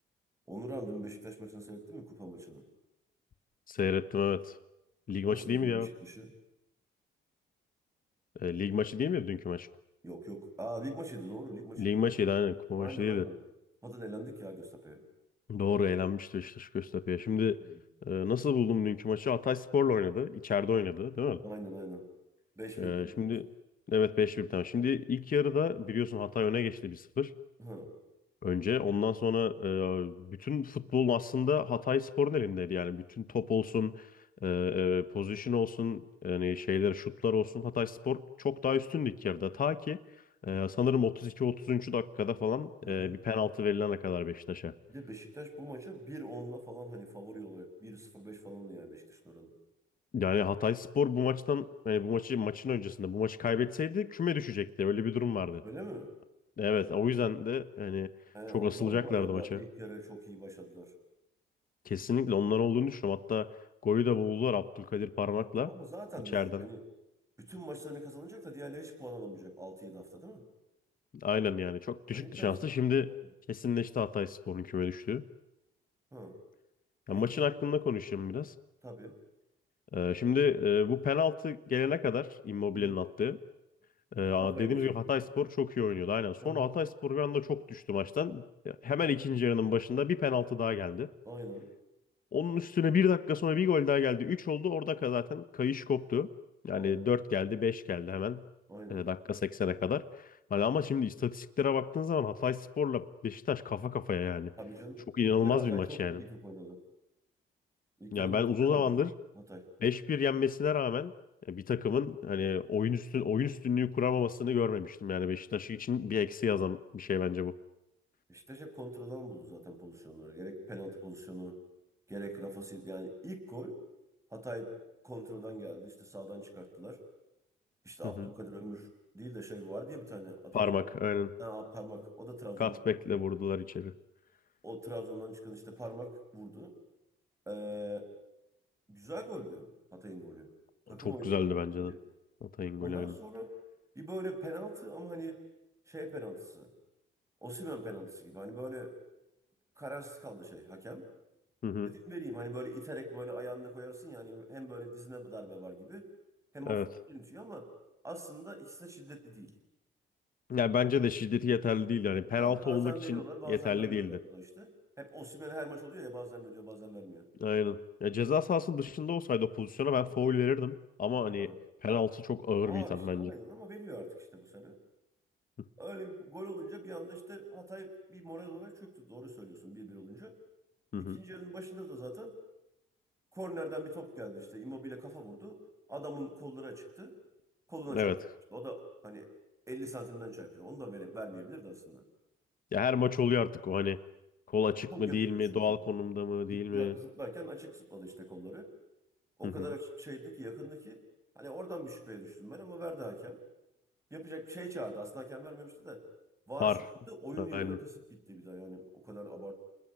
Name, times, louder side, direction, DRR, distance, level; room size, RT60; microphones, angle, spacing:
voice 1, 0.5-2.6 5.3-6.4 10.0-11.9 12.8-13.4 13.8-15.0 17.6-17.8 21.4-22.1 22.6-23.3 27.6-28.0 42.8-43.2 44.9-49.5 55.6-56.1 58.3-60.9 65.3-65.4 65.7-66.8 67.4-70.5 72.1-73.2 76.1-76.4 77.1-77.8 78.8-79.2 82.7-83.0 84.4-85.1 86.4-86.7 91.2-91.7 96.8-97.1 98.7-99.1 104.6-106.8 108.0-108.9 109.3-109.7 118.3-121.6 122.1-123.8 124.3-124.8 125.0-127.0 127.8-128.9 129.1-130.8 131.4-132.7 134.6-136.8 137.5-138.1 138.9-140.5 140.9-142.0 142.8-143.6 143.9-145.4 145.9-146.7 147.4-148.9 149.8-151.1 151.8-156.1 156.5-156.8 157.1-157.7 158.0-159.5 162.4-167.3 171.4-171.6 172.6-174.8 175.8-180.4 181.0-182.4 183.3-185.6 185.9-187.2 187.7-188.1 188.5-189.3 189.7-192.0 194.9-195.8 196.5-198.7 199.4-201.0 201.3-203.4 204.1-206.1 206.5-206.8 207.1-209.5, right 1 dB, 15° right, 7 dB, 6.4 m, -43 dB
voice 2, 3.7-4.5 5.1-5.9 8.4-9.7 11.8-13.3 15.5-17.6 18.0-21.4 22.8-23.5 23.9-27.3 28.4-34.1 34.4-40.0 40.4-44.7 50.1-55.6 56.6-58.1 58.5-59.6 61.8-63.5 63.8-65.7 66.3-66.6 71.1-73.1 73.5-75.2 77.1-78.5 79.9-83.4 84.1-91.1 92.3-96.3 96.6-98.4 98.9-104.5 105.2-106.2 108.1-109.1 109.8-111.1 111.5-117.5 128.0-128.3 130.5-131.3 132.6-133.9 140.9-141.9 142.4-143.1 151.6-151.9 156.7-156.9 160.5-163.2 163.5-164.2 167.4-171.5 171.8-173.3 180.9-181.2 187.9-188.2 192.7-194.0 194.5-196.9 199.4-199.6 206.6-206.8 207.4-207.8, left 7 dB, 45° left, 14 dB, 1.3 m, -31 dB
28.5 x 21.0 x 9.6 m, 0.89 s
cardioid pair, 90°, 20 cm